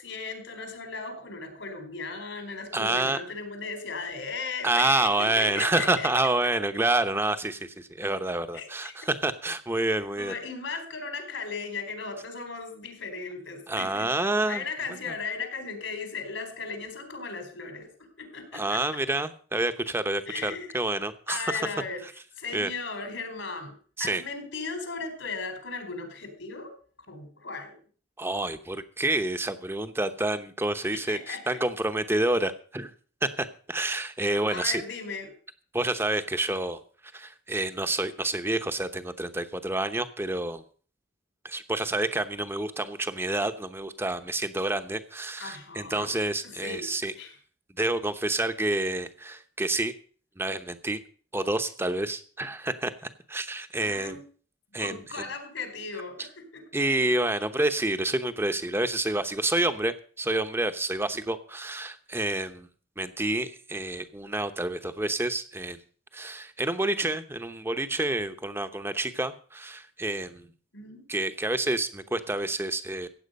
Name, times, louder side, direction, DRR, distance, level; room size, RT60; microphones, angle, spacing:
voice 1, 0.0-6.1 8.5-8.7 10.2-14.1 14.5-17.9 18.2-18.8 20.3-20.7 21.3-22.0 22.4-26.8 27.1-27.8 30.9-31.6 34.3-35.3 45.4-46.1 46.4-47.4 53.8-54.2 54.8-56.6 70.7-71.2, left 4 dB, 80° left, 6 dB, 4.0 m, -36 dB
voice 2, 2.7-3.2 4.6-10.3 13.7-14.6 15.1-15.2 18.5-21.7 22.5-22.7 24.0-24.2 28.2-32.9 33.2-34.8 35.7-36.8 37.1-40.6 41.4-47.1 47.8-49.9 50.4-51.0 51.3-54.2 54.7-55.3 56.2-56.3 56.7-62.7 63.0-65.8 66.1-70.5 71.1-73.1, right 2 dB, 15° right, 10 dB, 0.9 m, -28 dB
15.5 x 8.7 x 5.4 m, 0.43 s
head